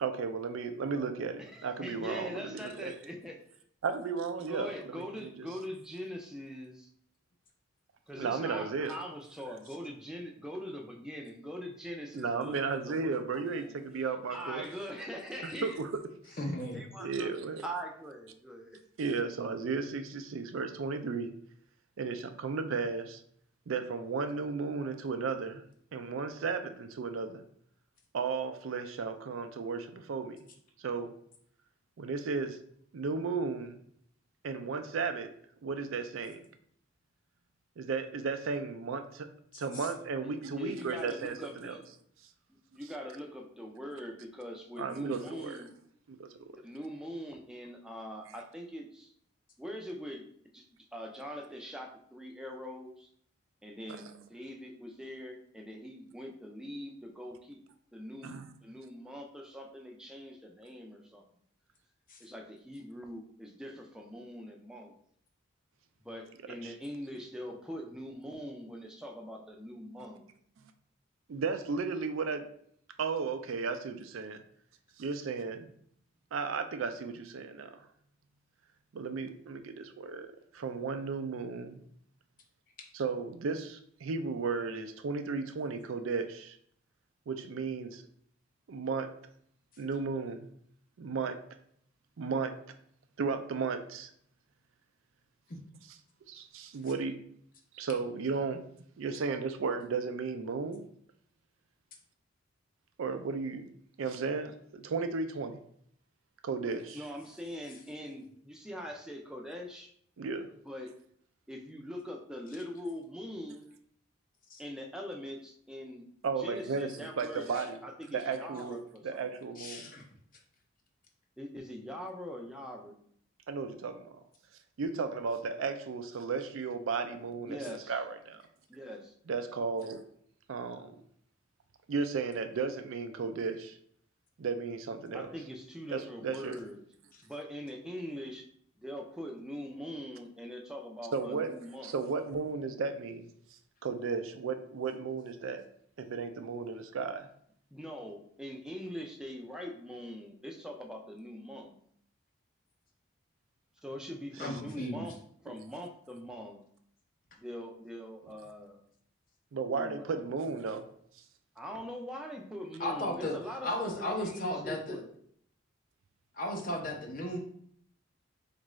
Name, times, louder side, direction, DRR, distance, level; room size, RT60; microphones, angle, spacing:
voice 1, 0.0-2.9 3.8-5.5 8.2-8.9 12.1-14.7 15.4-15.9 17.0-17.7 19.0-21.3 22.0-23.2 23.7-25.6 25.9-27.4 28.1-30.4 30.8-31.1 32.0-32.6 32.9-33.8 34.4-35.3 35.6-36.5 37.8-39.3 39.5-41.8 44.8-45.6 46.1-46.3 53.9-54.0 58.2-58.5 66.6-66.7 71.3-72.5 73.0-74.4 75.0-75.7 76.3-77.9 78.9-81.8 82.9-86.6 87.3-88.0 88.7-89.1 89.8-90.5 91.0-91.4 92.2-92.6 93.2-94.1 96.3-97.2 97.7-98.6 99.0-100.8 103.0-103.7 104.0-105.6 106.4-107.0 110.2-110.5 116.2-117.8 118.1-118.8 119.0-119.9 123.5-124.2 124.8-128.4 129.3-130.0 130.5-130.9 131.9-133.8 134.4-135.3 135.9-136.6 141.1-141.5 141.8-143.3 143.8-145.6 146.0-147.3 154.4-154.5 155.5-155.6 159.5-160.9, right 5 dB, 80° right, 8 dB, 0.4 m, -34 dB
voice 2, 1.4-3.4 4.4-6.9 8.1-15.8 16.7-18.8 40.2-41.9 42.5-45.7 46.5-49.1 49.6-50.3 50.5-50.7 50.9-53.1 53.6-57.6 57.9-61.2 62.2-64.9 66.0-70.2 106.9-109.9 110.6-110.9 111.5-113.7 114.6-116.1 116.4-117.5 117.8-119.3 121.4-122.9 127.4-127.9 128.7-129.1 135.1-136.8 137.2-138.5 138.8-142.0 147.7-151.7 153.8-156.6 157.4-158.8 159.7-160.2 161.6-165.1, equal, 5° right, 1 dB, 0.4 m, -43 dB
voice 3, 16.4-16.8 62.1-62.2 114.5-114.6 117.6-117.7 119.6-120.0 154.4-155.1 162.8-163.4 163.6-165.0 166.4-167.4, left 1 dB, 45° left, 1 dB, 0.7 m, -35 dB
4.5 x 2.5 x 3.1 m, 0.65 s
head